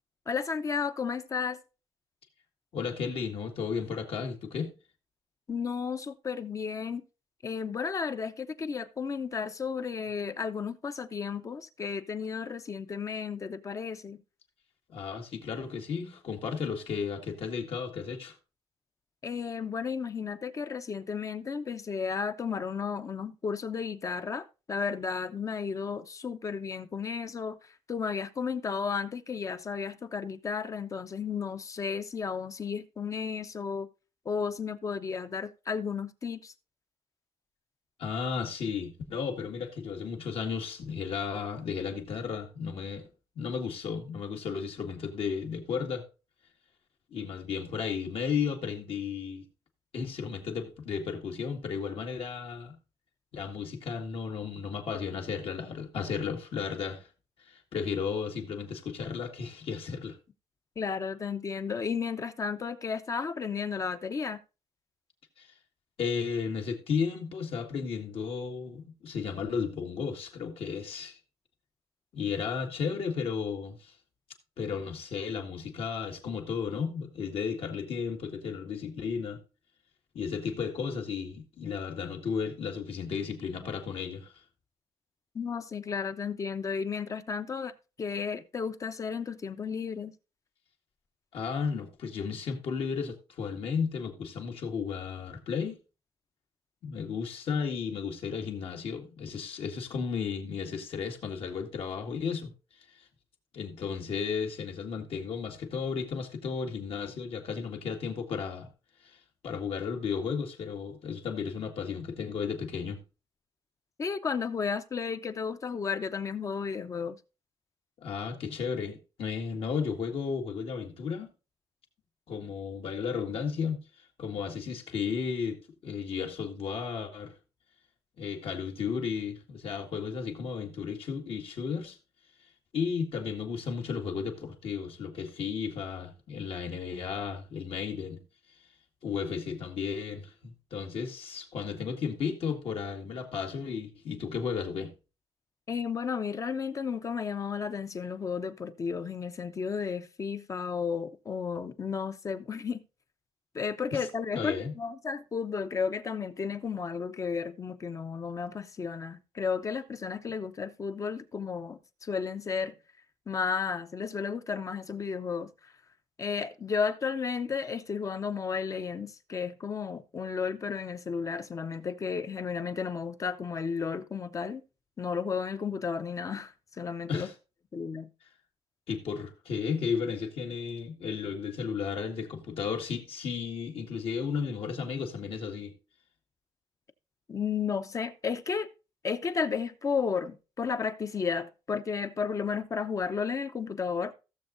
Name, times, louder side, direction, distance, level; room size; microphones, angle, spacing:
voice 1, 0.3-1.6 5.5-7.0 7.4-14.2 19.2-27.6 27.9-33.9 34.3-36.5 60.8-64.4 85.3-87.7 88.0-90.1 114.0-117.2 145.7-152.8 153.5-162.7 163.3-165.5 166.2-174.6 175.0-177.3 177.7-178.1 187.3-188.7 189.0-194.1, left 6 dB, 30° left, 0.7 m, -33 dB
voice 2, 2.7-4.7 14.9-18.3 38.0-43.1 43.4-46.0 47.1-49.4 49.9-52.8 53.3-57.1 57.4-60.2 65.4-65.5 66.0-71.2 72.1-74.0 74.6-79.4 80.1-84.4 91.3-95.8 96.8-102.5 103.5-108.7 109.0-109.2 109.4-113.0 118.0-121.3 122.3-123.8 124.2-127.3 128.2-132.0 132.7-138.2 139.0-144.9 153.9-154.1 154.4-154.7 177.1-177.3 178.9-185.7, left 6 dB, 65° left, 1.8 m, -34 dB
16.5 x 7.1 x 2.6 m
wide cardioid pair, 165°, 10 cm